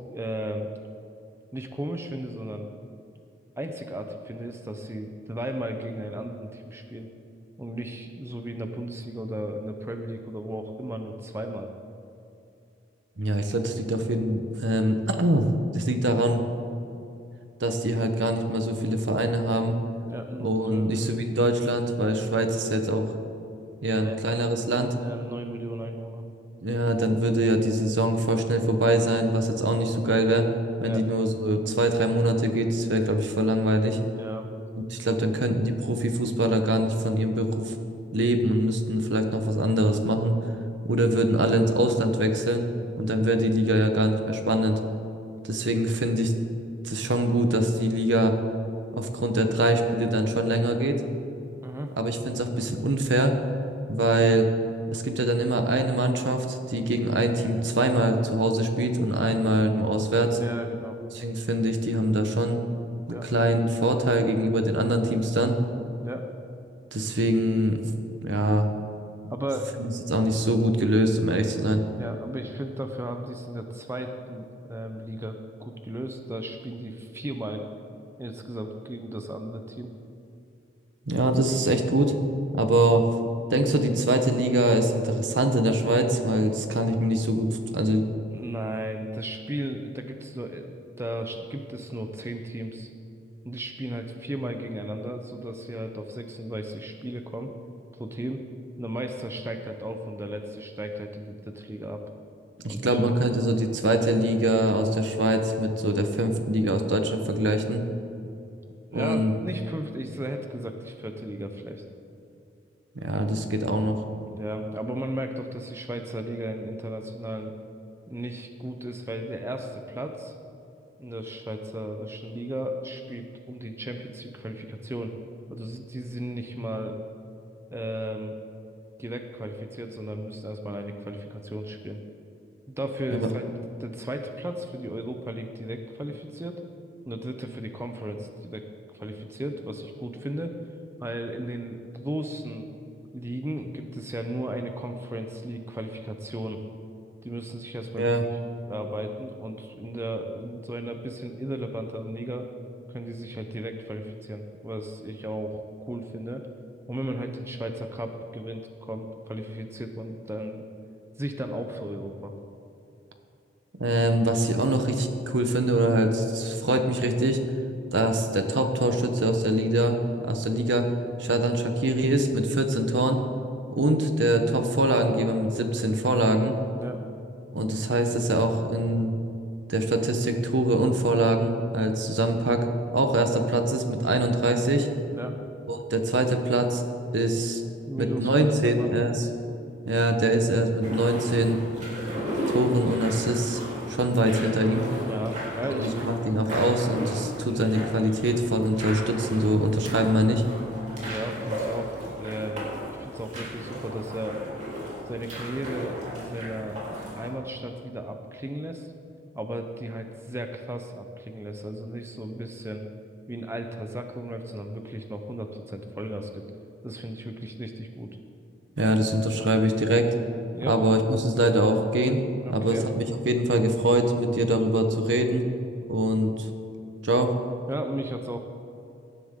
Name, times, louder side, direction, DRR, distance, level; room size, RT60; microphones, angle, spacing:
voice 1, 0.1-0.7 1.5-2.7 3.6-7.1 7.6-11.7 20.1-21.1 24.0-24.2 25.0-26.2 30.8-31.1 34.2-34.5 51.6-51.9 60.3-61.0 63.0-63.3 66.0-66.2 69.3-69.7 72.0-77.6 78.2-79.9 88.3-92.9 93.4-97.5 97.9-98.5 98.8-102.0 102.7-103.0 108.9-111.8 114.3-117.5 118.1-120.3 121.0-125.1 125.5-127.0 127.7-128.3 129.0-132.0 132.7-133.4 133.8-136.6 137.1-138.7 138.9-140.6 141.0-142.7 143.1-146.6 147.2-148.1 148.7-152.5 152.9-156.5 156.9-160.6 161.2-162.3 176.8-177.0 185.1-185.3 187.9-189.3 195.1-196.1 201.0-204.4 205.1-206.9 207.1-208.9 209.3-212.8 213.3-216.4 216.8-218.1 220.5-220.8 222.4-223.0 227.7-228.4, right 1 dB, 15° right, 5 dB, 0.7 m, -35 dB
voice 2, 13.2-16.4 17.6-19.8 20.4-23.1 23.8-24.9 26.6-30.5 30.8-34.0 34.9-37.7 38.1-40.4 40.8-42.7 43.0-44.8 45.4-46.3 46.8-48.3 48.9-51.0 52.0-53.3 53.9-54.5 54.9-60.4 61.1-62.6 63.2-65.6 66.9-67.9 68.2-68.7 69.8-71.8 81.1-82.2 82.5-83.1 83.5-87.5 87.7-88.0 102.6-107.8 108.9-109.3 113.0-114.0 133.1-133.3 148.0-148.2 163.7-167.4 167.9-170.9 171.2-173.2 173.8-176.6 177.5-179.1 179.7-182.7 182.9-184.9 185.7-186.8 187.1-187.6 188.0-189.2 189.8-191.6 192.5-193.6 193.9-194.9 195.7-200.4 218.8-220.1 220.7-222.2 222.5-225.4 225.9-226.5 227.0-227.3, right 1 dB, 75° right, 7 dB, 1.0 m, -24 dB
sound 1, 190.8-207.3, equal, 40° right, 3.4 m, -34 dB
16.5 x 11.0 x 3.7 m, 2.7 s
head